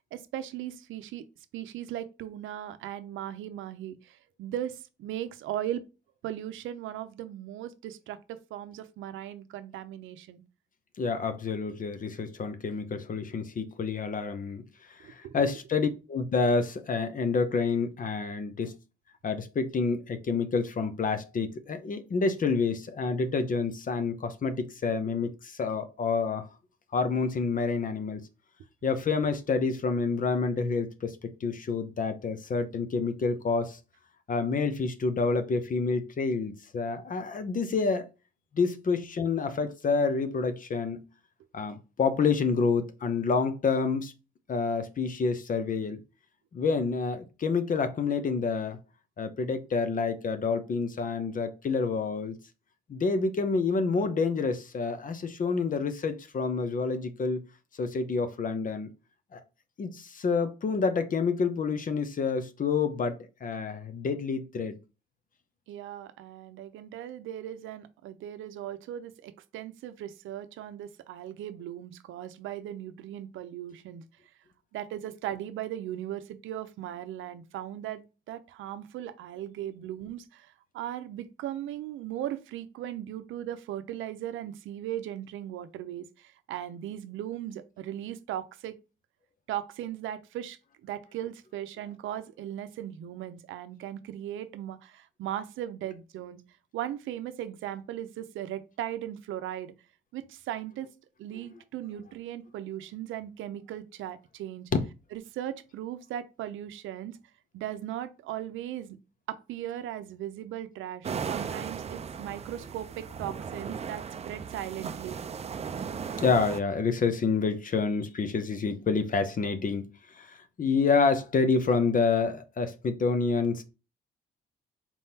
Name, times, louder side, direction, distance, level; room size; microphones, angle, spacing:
voice 1, 0.1-1.2 1.5-5.8 6.2-10.4 15.0-15.4 65.7-74.0 74.7-88.7 89.5-96.4 96.7-99.7 100.1-100.9 101.2-104.7 105.1-107.2 107.5-109.0 109.3-115.2, right 11 dB, 85° right, 0.6 m, -38 dB
voice 2, 11.0-18.8 19.2-26.5 26.9-28.2 28.8-33.8 34.3-38.1 38.5-41.0 41.5-44.1 44.5-46.0 46.5-48.8 49.2-52.4 52.9-57.4 57.8-58.9 59.3-59.4 59.8-64.8 104.7-104.8 116.2-123.6, left 4 dB, 40° left, 0.7 m, -28 dB
sound 1, 111.0-116.6, right 6 dB, 30° right, 0.4 m, -37 dB
4.5 x 3.6 x 2.8 m
cardioid pair, 90°, 20 cm